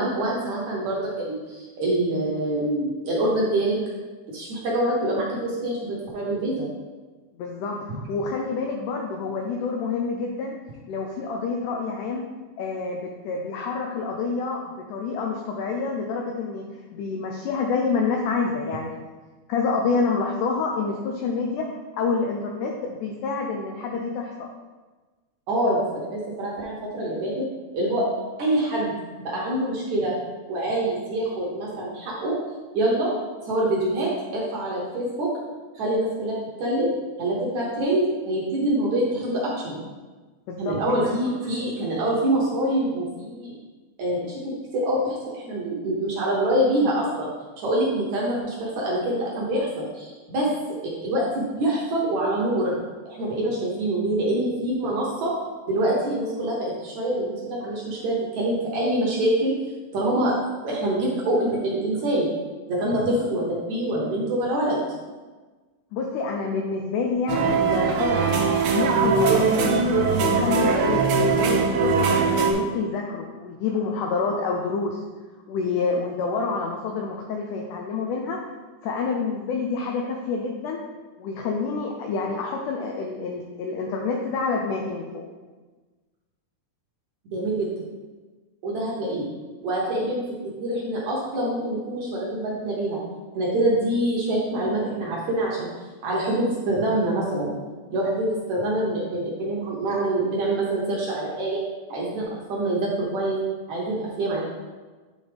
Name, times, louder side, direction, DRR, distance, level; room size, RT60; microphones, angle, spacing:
voice 1, 0.0-3.8 4.3-6.7 25.5-27.5 27.7-28.1 28.4-28.9 29.2-30.1 30.5-32.4 32.7-33.2 33.5-35.3 35.8-36.9 37.2-39.8 40.6-43.6 44.0-47.3 47.6-50.5 50.8-52.8 53.1-55.3 55.7-59.5 59.9-60.3 60.6-62.3 62.7-64.8 87.3-87.7 88.6-89.3 89.6-93.0 93.3-95.7 96.0-97.5 97.9-101.6 101.9-103.4 103.7-104.4, right 1 dB, 65° right, -4 dB, 1.9 m, -25 dB
voice 2, 7.4-10.6 10.9-12.2 12.6-14.6 14.9-16.6 16.9-19.1 19.5-21.7 21.9-24.5 40.5-40.8 41.0-41.1 65.9-68.3 68.7-69.6 69.9-75.0 75.5-78.4 78.8-80.8 81.2-85.2, left 4 dB, 90° left, 1 dB, 1.8 m, -27 dB
sound 1, 67.3-72.5, right 4 dB, 85° right, 2.6 m, -21 dB
9.7 x 4.1 x 3.4 m, 1.3 s
omnidirectional pair, 4.3 m